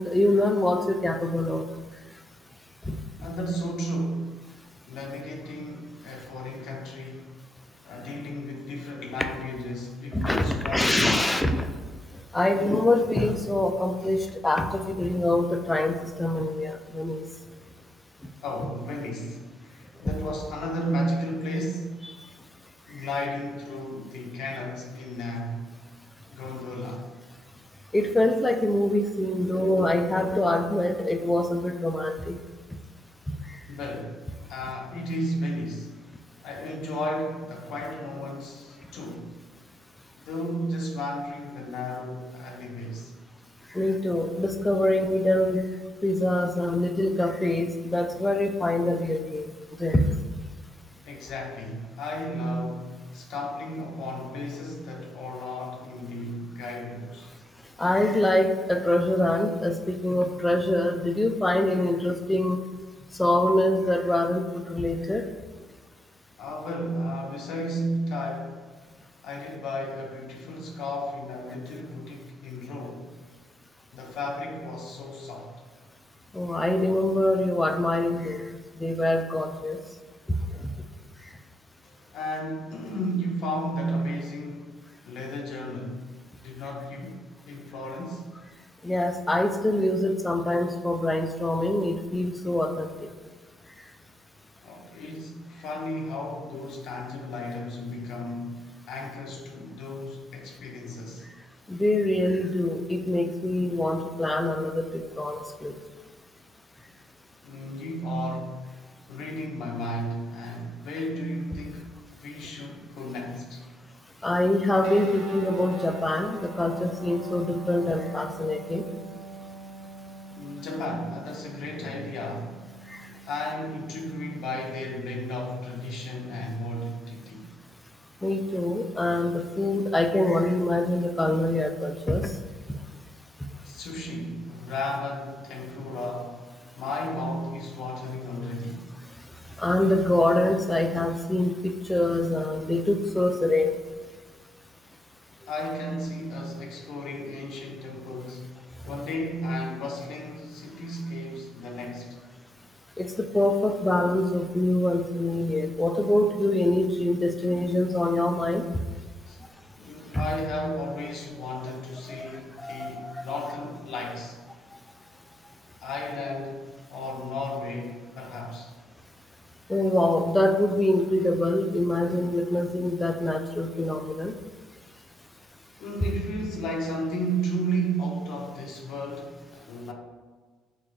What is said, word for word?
You learn what you're capable of. And that's so true. Navigating a foreign country, uh, dealing with different languages becomes quite challenging. I remember feeling so accomplished after figuring out the train system in Via- Venice. Oh, Venice. That was another magical place, gliding through the canals in a gondola. It felt like a movie scene, though I have to admit it was a bit romantic. Well, uh, it is Venice. I enjoyed the quiet moments too, though just wandering the narrow alleyways. Me too. Discovering hidden pizzas and little cafes, that's where you find the real game- gems. Exactly. I love stumbling upon places that are not in the guidebooks. I'd like a treasure hunt. Uh, Speaking of treasure, did you find any interesting souvenirs that weren't food related? Uh, well, uh, besides time, I did buy a beautiful scarf in a little boutique in Rome. The fabric was so soft. Oh, I remember you admiring those. They were gorgeous. And you found that amazing leather journal, did not you, in Florence? Yes, I still use it sometimes for brainstorming. It feels so authentic. Uh, It's funny how those tangible items become anchors to those experiences. They really do. It makes me want to plan another trip, honestly. Mm, You are reading my mind, and where do you think we should go next? I have been thinking about Japan. The culture seems so different and fascinating. Mm, Japan, uh, that's a great idea. I'm intrigued by their blend of tradition and modernity. Me too. And the food, I can only imagine the culinary adventures. Sushi, ramen, tempura. My mouth is watering already. And the gardens, I have seen pictures and they look so serene. I can see us exploring ancient temples one day and bustling cityscapes the next. It's the perfect balance of new and familiar. What about you? Any dream destinations on your mind? Mm, I have always wanted to see the northern lights, Ireland or Norway, perhaps. Oh wow, that would be incredible. Imagine witnessing that natural phenomenon. Mm, It feels like something truly out of this world,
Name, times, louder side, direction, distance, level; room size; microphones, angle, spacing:
voice 1, 0.0-1.7 2.9-3.3 10.1-11.7 12.3-17.2 27.9-32.3 33.5-33.6 43.7-45.6 46.0-49.5 49.8-50.1 57.8-62.6 63.1-65.2 76.3-79.8 80.6-80.7 88.8-93.1 101.7-105.8 114.2-118.8 122.9-123.1 128.2-132.4 139.6-143.8 153.0-158.6 160.1-160.2 162.1-163.3 169.7-174.4, left 1 dB, 10° left, 0.3 m, -25 dB
voice 2, 3.2-4.4 4.9-7.3 7.8-11.1 18.4-22.0 22.9-25.7 26.3-27.1 33.7-34.2 34.5-36.0 36.4-39.3 40.2-43.1 51.0-57.3 66.4-68.6 69.0-73.1 73.9-75.5 80.5-80.7 81.8-84.8 85.1-86.0 86.4-88.3 94.6-101.3 107.4-108.6 109.1-113.7 120.3-122.6 123.3-127.5 133.6-136.5 136.8-138.9 145.5-148.6 148.8-152.2 159.3-159.4 159.8-164.4 165.8-168.7 175.8-179.9, equal, 75° left, 0.5 m, -33 dB
Guitar, 114.8-124.7, right 3 dB, 70° right, 0.6 m, -43 dB
3.2 x 2.3 x 3.8 m
cardioid pair, 105°, 0 cm